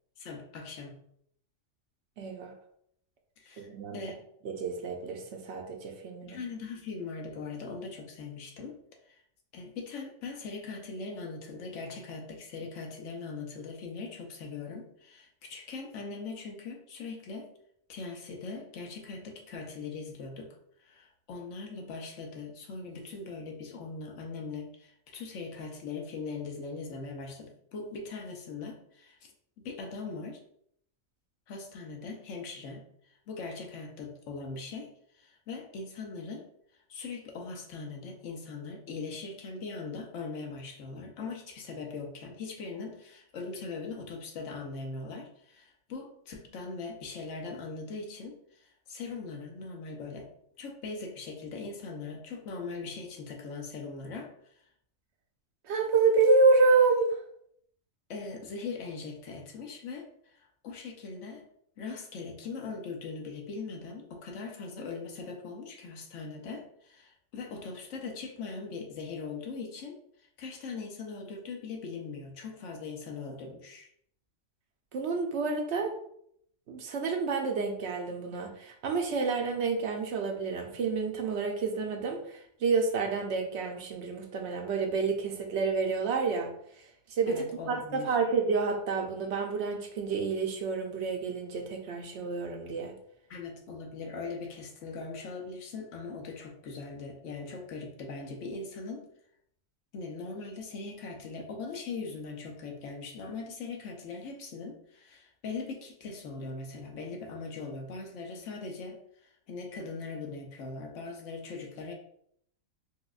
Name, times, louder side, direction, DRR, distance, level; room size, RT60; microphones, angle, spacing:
voice 1, 0.2-1.0 3.4-4.2 6.2-8.8 9.0-9.2 9.5-17.5 17.9-29.3 29.6-30.4 31.5-36.5 36.9-50.3 50.6-54.3 58.1-61.4 61.8-70.0 70.4-73.9 87.3-88.1 93.3-99.1 99.9-111.9, left 4 dB, 70° left, 2 dB, 1.0 m, -40 dB
voice 2, 2.2-2.5 3.6-4.0 4.4-6.4 55.6-57.2 74.9-75.9 76.7-92.9, right 4 dB, 65° right, 3 dB, 0.8 m, -29 dB
4.5 x 2.2 x 2.4 m, 0.69 s
omnidirectional pair, 1.4 m